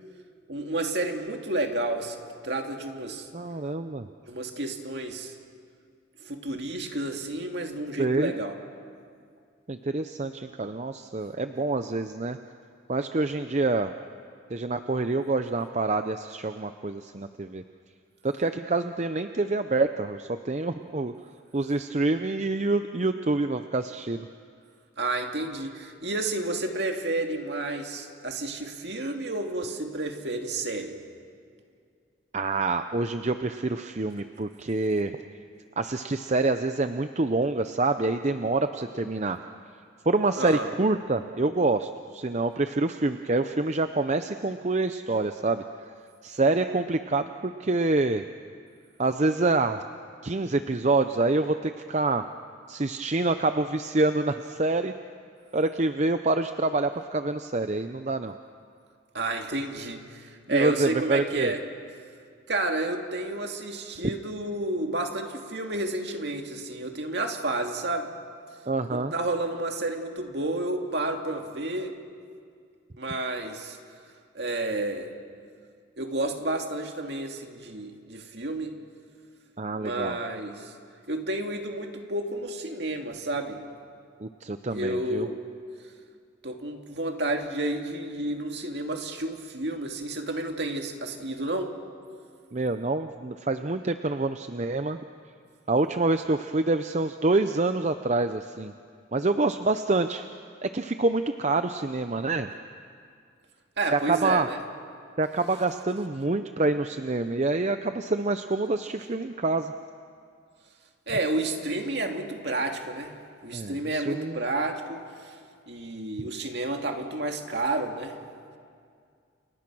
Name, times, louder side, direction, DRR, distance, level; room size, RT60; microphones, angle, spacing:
voice 1, 0.5-3.3 4.3-5.3 6.2-8.6 25.0-31.0 40.4-40.7 59.1-61.6 62.5-68.1 68.9-72.0 73.0-73.8 74.3-75.1 76.0-78.7 79.8-80.7 81.1-83.6 84.7-85.4 86.4-91.7 103.8-104.6 111.1-113.1 113.4-115.3 115.7-118.1, right 2 dB, 55° right, 3 dB, 2.4 m, -31 dB
voice 2, 3.3-4.1 8.0-8.3 9.7-12.4 12.9-13.9 14.5-17.6 18.2-21.1 21.5-24.3 32.3-35.1 35.8-39.4 40.1-45.6 46.2-48.2 49.0-49.8 50.2-52.2 52.7-54.9 55.5-58.3 60.5-61.5 68.7-69.1 79.6-80.2 84.2-85.3 92.5-95.0 95.7-98.7 99.1-100.3 100.6-102.5 103.9-104.5 105.2-109.7 113.5-114.4, right 2 dB, 35° right, 9 dB, 0.6 m, -26 dB
29.5 x 29.5 x 6.2 m, 2.2 s
head